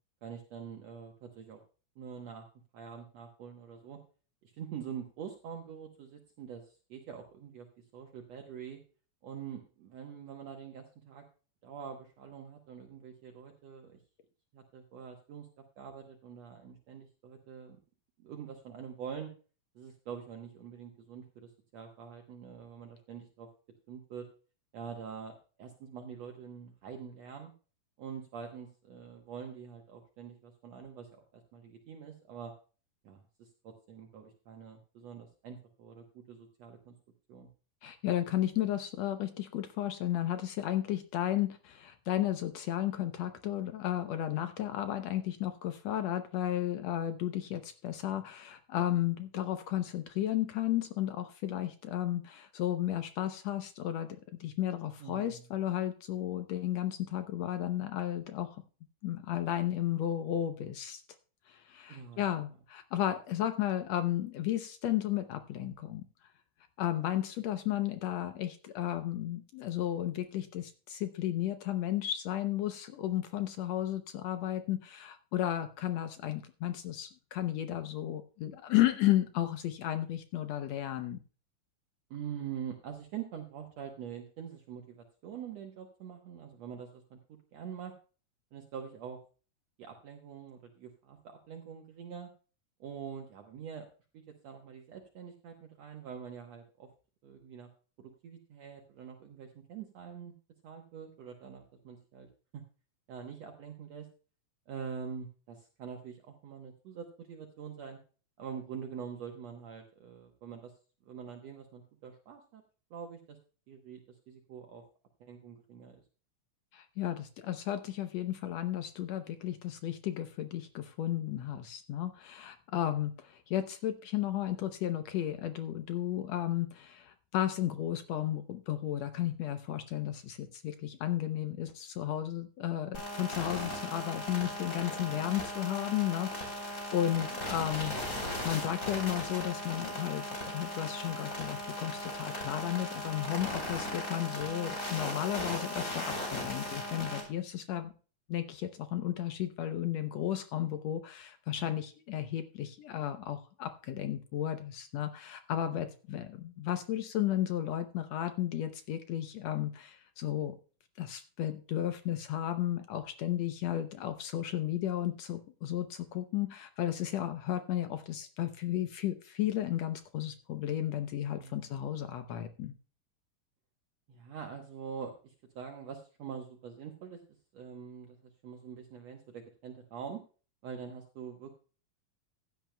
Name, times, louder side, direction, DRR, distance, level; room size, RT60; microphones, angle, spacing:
voice 1, 0.2-1.6 2.0-2.5 2.7-4.0 4.5-7.7 7.9-8.8 9.2-11.2 11.6-14.0 14.5-15.5 15.8-17.8 18.2-19.3 19.8-23.5 23.9-24.3 24.7-27.5 28.0-32.5 33.0-37.0 37.3-37.5 55.0-55.4 61.9-62.2 82.1-87.2 87.5-87.9 88.5-89.2 89.8-92.3 92.8-93.9 94.1-96.9 97.2-97.7 98.0-100.3 100.6-102.3 102.5-102.6 103.1-104.1 104.7-108.0 108.4-110.7 111.1-112.6 112.9-113.4 113.7-114.8 115.2-116.0 135.1-135.4 151.6-151.8 155.7-155.9 171.3-171.6 174.1-177.2 177.5-180.2 180.6-181.5, right 7 dB, 65° right, 3 dB, 2.0 m, -45 dB
voice 2, 37.8-54.1 54.4-58.6 59.0-61.0 61.5-66.0 66.8-81.2 116.7-147.9 148.3-160.6 161.0-172.8, left 12 dB, 75° left, 9 dB, 1.6 m, -33 dB
sound 1, 132.9-147.2, left 1 dB, 25° left, 3.4 m, -38 dB
15.5 x 10.5 x 2.2 m, 0.37 s
omnidirectional pair, 3.9 m